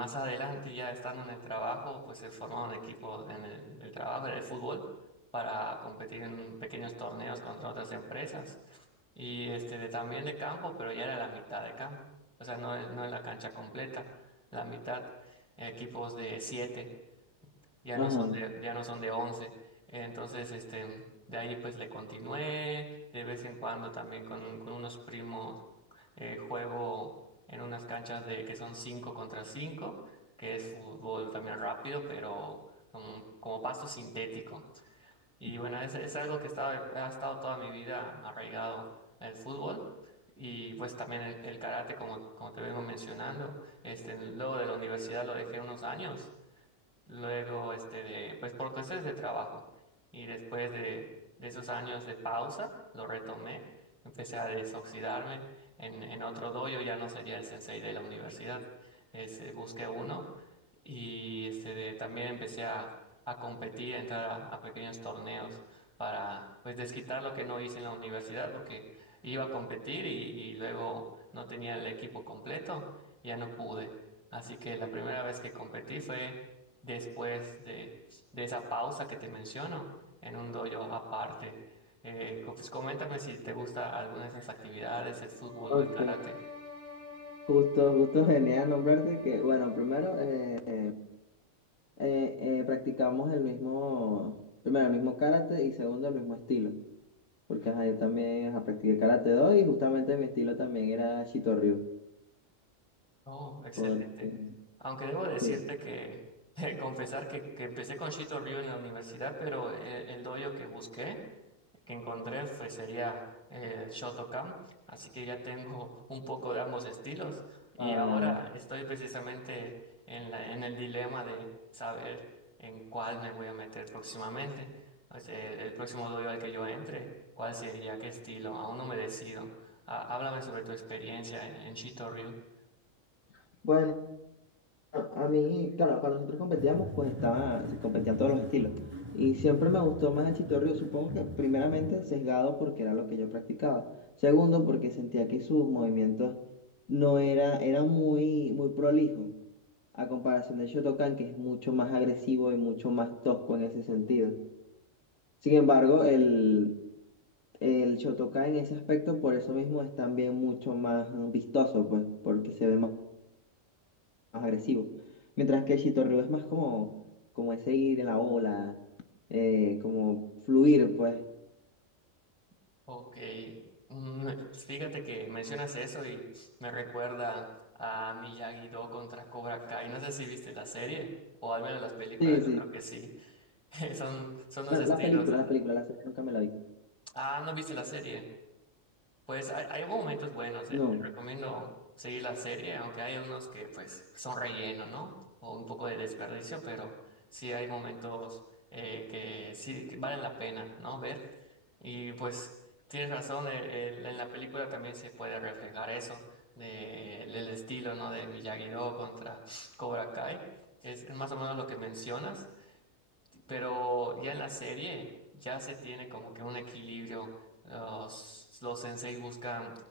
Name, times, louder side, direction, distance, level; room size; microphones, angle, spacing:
voice 1, 0.0-4.8 5.3-8.8 9.2-12.0 12.4-14.3 14.5-16.9 17.8-19.5 19.9-21.0 21.3-25.6 25.9-27.1 27.5-32.6 32.9-35.1 35.4-38.9 39.2-46.3 47.1-49.6 50.1-51.1 51.4-53.6 54.1-60.5 60.8-62.9 63.3-72.9 73.2-73.9 74.3-76.4 76.8-79.9 80.2-81.8 82.0-86.4 103.3-104.3 104.8-106.2 106.6-111.2 111.9-119.7 120.1-122.2 122.6-127.1 127.4-132.3 172.9-173.6 173.9-177.5 177.8-181.1 181.4-183.4 183.7-185.5 187.1-188.3 189.3-191.7 192.0-195.1 195.4-198.4 198.7-201.5 201.8-202.5 202.9-210.4 210.8-212.8 213.3-215.1 215.3-217.3 217.6-219.7, right 1 dB, 5° left, 6.1 m, -39 dB
voice 2, 18.0-18.4 85.7-86.2 87.5-91.0 92.0-94.4 94.6-96.8 97.5-101.9 103.8-104.5 105.4-105.6 117.8-118.4 133.6-133.9 134.9-138.8 139.1-143.9 144.2-146.4 146.9-149.3 149.9-154.4 155.4-156.8 157.6-162.9 164.3-164.9 165.4-166.9 167.4-168.8 169.3-171.2 182.2-182.6 184.7-186.5 190.7-191.1, left 3 dB, 80° left, 2.3 m, -28 dB
sound 1, 85.3-90.7, left 4 dB, 25° left, 6.4 m, -47 dB
sound 2, 136.6-141.9, right 1 dB, 20° right, 6.0 m, -41 dB
27.5 x 24.0 x 7.8 m
omnidirectional pair, 1.4 m